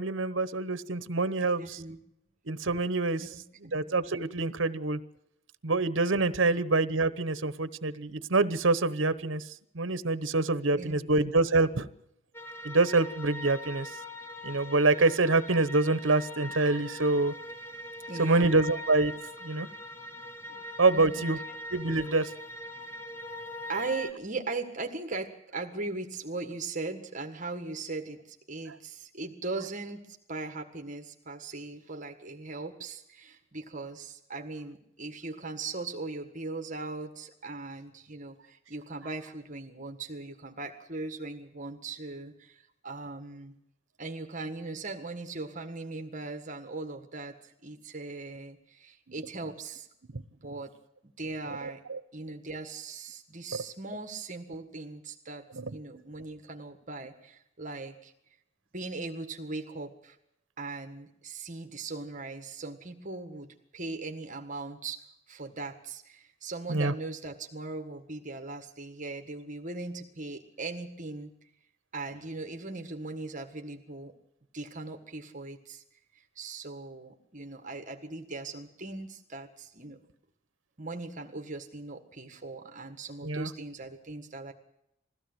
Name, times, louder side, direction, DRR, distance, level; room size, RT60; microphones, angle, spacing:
voice 1, 0.0-1.8 2.5-3.2 3.7-5.0 5.6-9.4 9.7-11.9 12.6-13.9 14.4-17.3 18.2-19.1 19.4-19.7 20.8-21.4 21.7-22.3 50.1-50.2 51.6-52.0 55.5-55.8 66.7-66.9 83.2-83.5, right 3 dB, 70° right, 15 dB, 1.1 m, -26 dB
voice 2, 1.5-2.0 3.2-3.8 6.4-6.7 10.7-11.2 18.1-18.7 20.5-20.6 20.9-21.3 23.7-43.5 44.0-49.9 50.4-50.7 51.0-51.8 52.1-58.1 58.7-60.2 60.6-71.3 71.9-74.1 74.5-75.8 76.1-80.0 80.8-84.5, right 3 dB, 40° right, 5 dB, 1.7 m, -39 dB
sound 1, 12.3-24.1, equal, 10° left, 1.4 m, -42 dB
21.5 x 16.0 x 8.0 m, 0.80 s
head